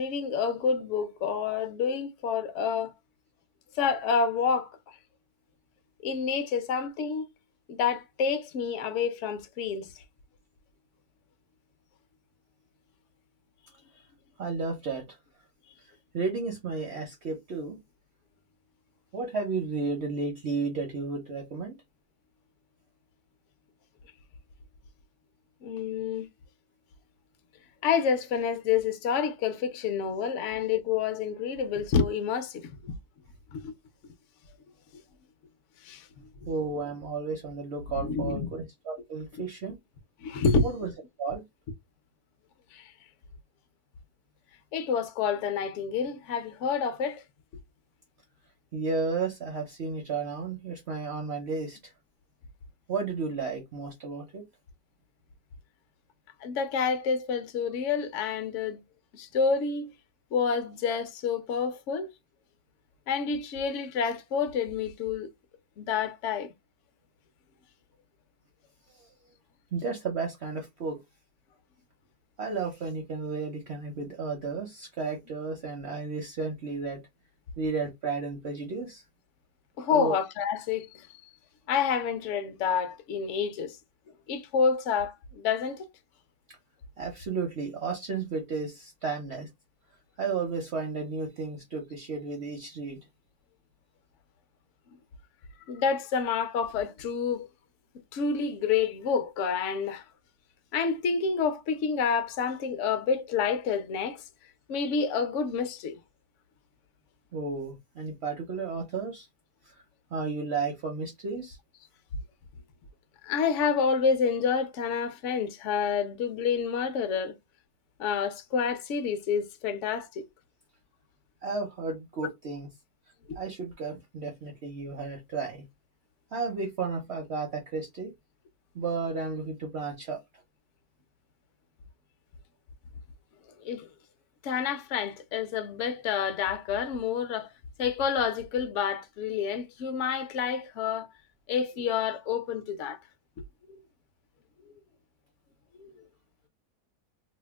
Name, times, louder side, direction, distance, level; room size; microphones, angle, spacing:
voice 1, 0.0-2.9 3.7-5.0 6.0-7.3 7.7-9.9 25.6-26.3 27.8-32.9 33.5-33.7 34.9-35.0 35.8-36.1 38.0-38.5 40.2-40.7 42.7-42.9 44.7-47.2 56.4-58.8 59.1-59.9 60.3-62.1 63.1-65.3 65.8-66.5 79.8-81.1 81.7-83.8 84.3-85.9 95.7-97.5 98.1-100.0 100.7-104.2 104.7-106.0 113.2-117.4 118.0-120.2 123.3-123.4 133.6-133.9 134.4-137.5 137.8-141.1 141.5-143.0 143.7-143.8 145.8-146.0, left 6 dB, 65° left, 0.8 m, -28 dB
voice 2, 14.4-15.2 16.1-17.8 19.1-21.8 36.5-39.8 40.6-40.9 41.2-41.4 48.7-51.9 52.9-54.4 68.9-69.1 69.7-71.0 72.4-77.0 77.6-79.0 79.9-80.2 86.5-86.6 87.0-89.5 90.2-93.0 107.3-109.3 109.7-109.8 110.1-111.6 121.4-122.7 123.4-125.7 126.3-128.1 128.7-130.2, right 4 dB, 60° right, 0.6 m, -33 dB
2.8 x 2.0 x 3.3 m
omnidirectional pair, 1.8 m